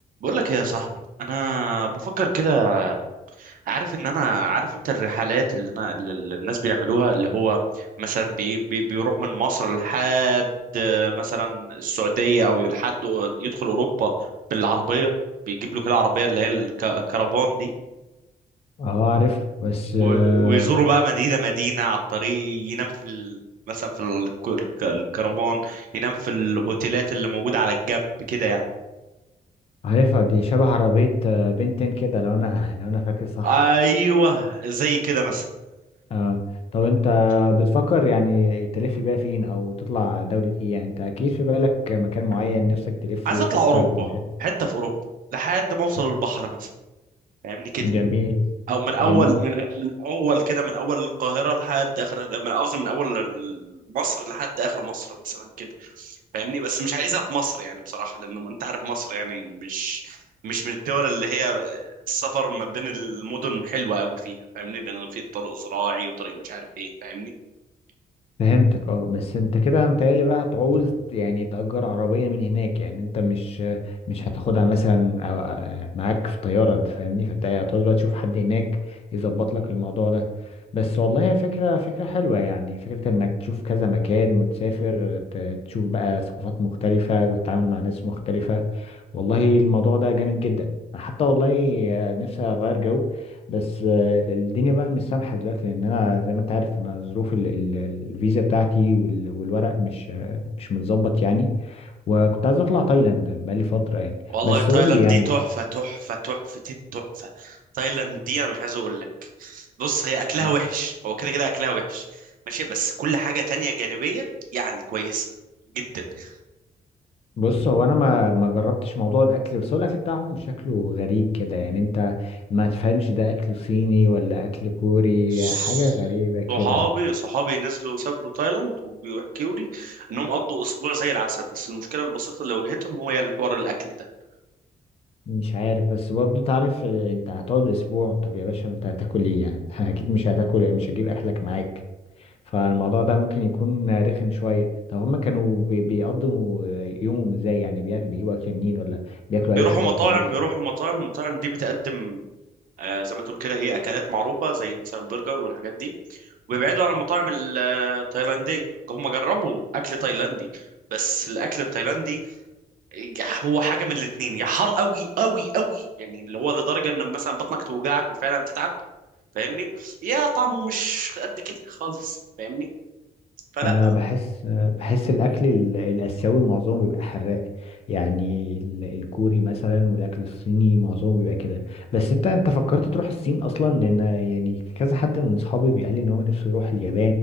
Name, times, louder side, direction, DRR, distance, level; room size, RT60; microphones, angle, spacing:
voice 1, 0.2-0.9 1.2-3.0 3.4-15.1 15.5-17.7 19.9-23.4 23.7-28.6 33.4-35.4 43.2-44.1 44.4-44.9 45.3-46.7 47.4-47.8 48.7-67.3 104.3-109.1 109.4-114.3 114.5-115.3 115.7-116.3 125.3-125.9 126.5-134.0 149.6-152.2 152.8-160.7 160.9-162.2 162.9-168.7 169.3-172.7 173.5-173.9, right 4 dB, 65° right, 3 dB, 0.5 m, -25 dB
voice 2, 18.8-20.7 29.8-33.5 36.1-36.4 36.7-43.5 43.7-44.1 47.8-48.4 49.0-49.3 68.4-80.3 80.7-104.2 104.4-105.3 110.4-110.5 117.4-126.8 135.3-141.7 142.2-150.2 173.6-187.1, left 3 dB, 40° left, 6 dB, 0.4 m, -23 dB
2.6 x 2.4 x 3.4 m, 1.0 s
wide cardioid pair, 160°, 15 cm